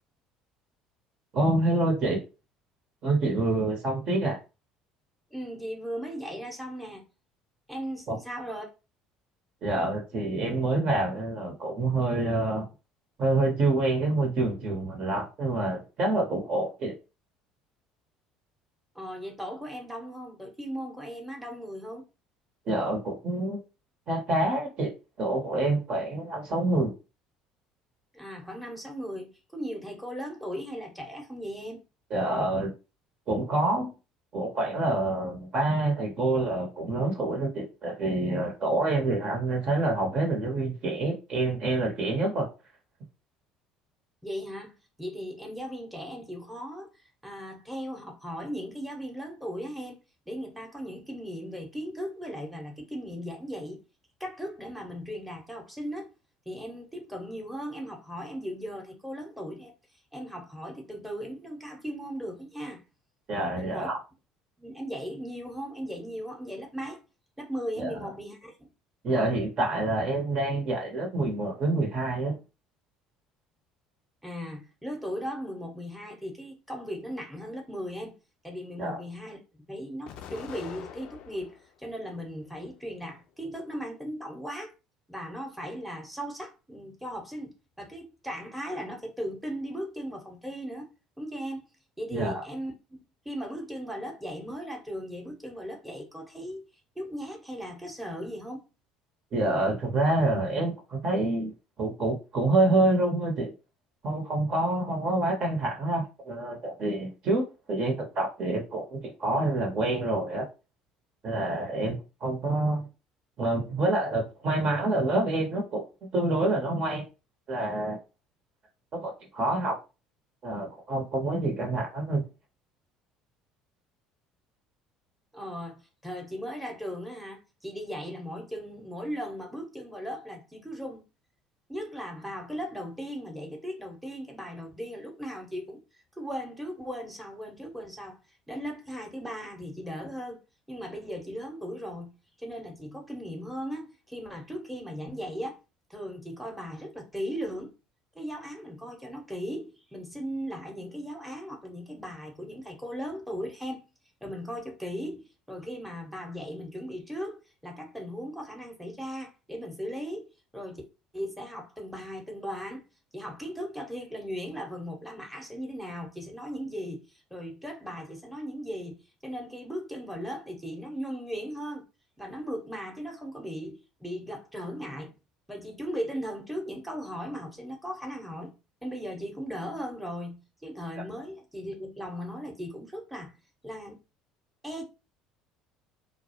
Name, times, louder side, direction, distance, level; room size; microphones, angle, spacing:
voice 1, 1.3-2.2 3.0-4.4 8.1-8.2 9.6-12.7 13.2-16.9 22.7-23.6 24.1-24.9 25.2-26.9 32.1-32.7 33.3-33.9 34.3-42.5 63.3-64.0 67.8-68.0 69.0-72.4 78.8-79.0 92.1-92.4 99.3-101.5 101.8-103.5 104.0-110.5 111.2-112.9 113.4-115.9 116.1-117.1 117.5-118.0 118.9-119.8 120.4-122.2, right 2 dB, 50° right, 0.8 m, -27 dB
voice 2, 5.3-7.0 7.7-8.7 18.9-22.0 28.1-31.8 44.2-50.0 50.3-53.8 54.2-56.1 56.5-59.7 60.1-62.8 63.5-63.9 64.6-67.0 67.4-68.7 74.2-78.2 78.4-79.4 79.7-84.7 85.1-90.9 91.2-91.7 92.0-96.6 97.0-98.6 125.3-131.0 131.7-135.8 136.2-138.2 138.5-140.4 140.7-145.6 145.9-147.7 148.1-153.8 154.2-160.3 160.5-160.8 161.1-162.8 163.1-171.8 172.2-175.1 175.5-178.5 178.8-183.3 183.6-184.0 184.6-184.8, equal, ahead, 0.8 m, -37 dB
Explosion, 80.1-81.7 82.2-83.1, left 9 dB, 60° left, 0.4 m, -45 dB
2.3 x 2.0 x 2.8 m
hypercardioid pair, 65°, 2 cm